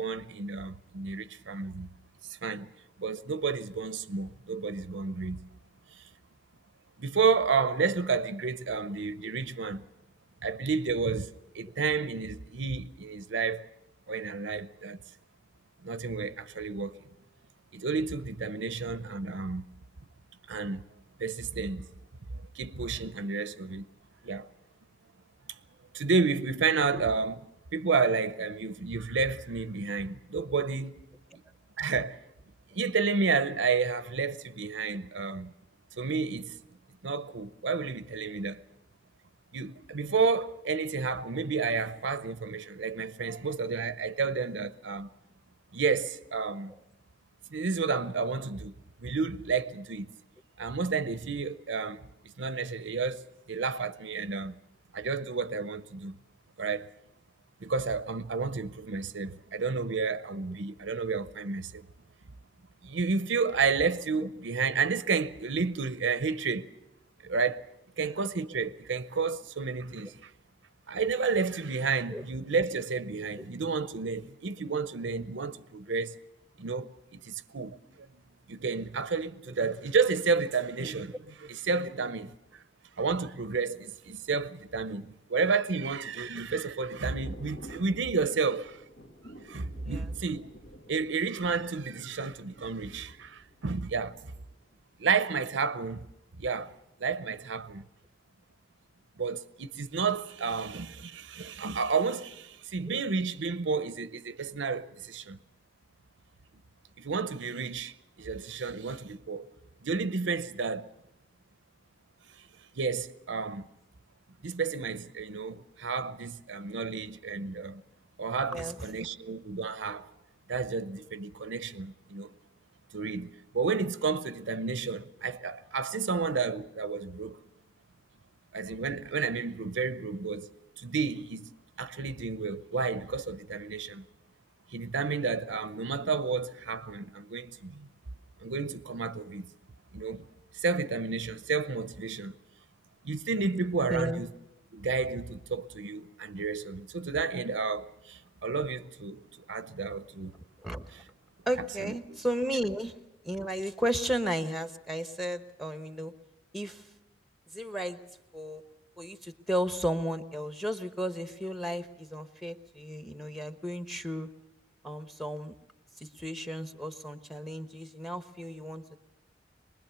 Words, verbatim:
born in um, in a rich family, it's fine. But nobody's born small, nobody's born great. Before, um let's look at the great, um the, the rich man. I believe there was a time in his he in his life or in her life that nothing were actually working. It only took determination and um and persistence, keep pushing and the rest of it. Yeah. Today we, we find out, um people are like, um you've you've left me behind. Nobody you telling me I, I have left you behind, um to me it's it's not cool. Why will you be telling me that? You, before anything happen, maybe I have passed the information. Like my friends, most of them, I, I tell them that, um yes, um this is what I'm, I want to do. Will you like to do it? And most time they feel, um it's not necessary. They just they laugh at me, and um I just do what I want to do. Right? Because I I'm, I want to improve myself. I don't know where I will be. I don't know where I'll find myself. You, you feel I left you behind, and this can lead to uh, hatred, right? It can cause hatred. It can cause so many things. I never left you behind. You left yourself behind. You don't want to learn. If you want to learn, you want to progress, you know, it is cool. You can actually do that. It's just a self-determination. It's self-determined. I want to progress. It's, it's self-determined. Whatever thing you want to do, you first of all determine with, within yourself. You, see, a, a rich man took the decision to become rich. Yeah. Life might happen. Yeah, life might happen. But it is not, um I, I won't see, being rich, being poor is a, is a personal decision. If you want to be rich, it's your decision. You want to be poor. The only difference is that, yes, um this person might, uh, you know, have this, um, knowledge, and uh, or have this Yes. connection you don't have. That's just different, the connection, you know, to read. But when it comes to determination, i've, I've seen someone that, that was broke. As in, when when I mean broke, very broke, but today he's actually doing well. Why? Because of determination. He determined that, um, no matter what happened, I'm going to be, I'm going to come out of it. You know, self determination, self motivation. You still need people around you Yes. to guide you, to talk to you, and the rest of it. So to that end, I'll I'd love you to to add to that, or to add some. Okay. So me, in like the question I asked, I said, um, you know, if is it right for for you to tell someone else just because they feel life is unfair to you, you know, you are going through um some situations or some challenges, you now feel you want to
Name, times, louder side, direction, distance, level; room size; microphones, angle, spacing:
voice 1, 0.0-1.9 2.4-2.7 3.0-5.4 7.0-9.8 10.4-13.7 14.1-15.0 15.8-16.9 17.7-19.6 20.5-20.8 21.2-21.8 22.5-23.9 24.2-24.5 25.9-27.4 27.7-30.9 31.8-32.2 32.7-35.5 36.0-36.6 37.0-38.6 39.5-45.1 45.7-46.7 47.5-48.7 49.0-50.1 50.6-52.1 52.4-54.5 54.9-56.2 56.6-56.9 57.6-61.8 62.8-66.7 67.2-67.6 68.0-70.3 70.9-76.2 76.6-76.9 77.2-78.2 78.5-81.1 81.4-82.6 83.0-88.8 89.5-90.5 90.9-94.3 95.0-96.1 96.4-96.7 97.0-97.8 99.2-105.4 107.0-109.5 109.8-110.9 112.8-113.7 114.4-117.8 118.2-120.1 120.5-122.3 122.9-127.4 128.5-130.5 130.8-131.5 131.8-134.0 134.7-137.9 138.4-139.5 139.9-140.2 140.5-142.3 143.0-144.3 144.7-150.3 151.8-151.9, right 4 dB, 85° right, 0.7 m, -31 dB
Thunder / Rain, 85.6-95.3 95.6-95.9, equal, 75° left, 2.0 m, -53 dB
voice 2, 143.9-144.2 150.6-150.8 151.5-152.9 153.2-156.1 156.5-156.9 157.5-158.0 158.3-158.6 159.0-164.3 164.8-165.5 166.0-168.8, equal, ahead, 0.9 m, -34 dB
23.5 x 20.5 x 6.8 m
head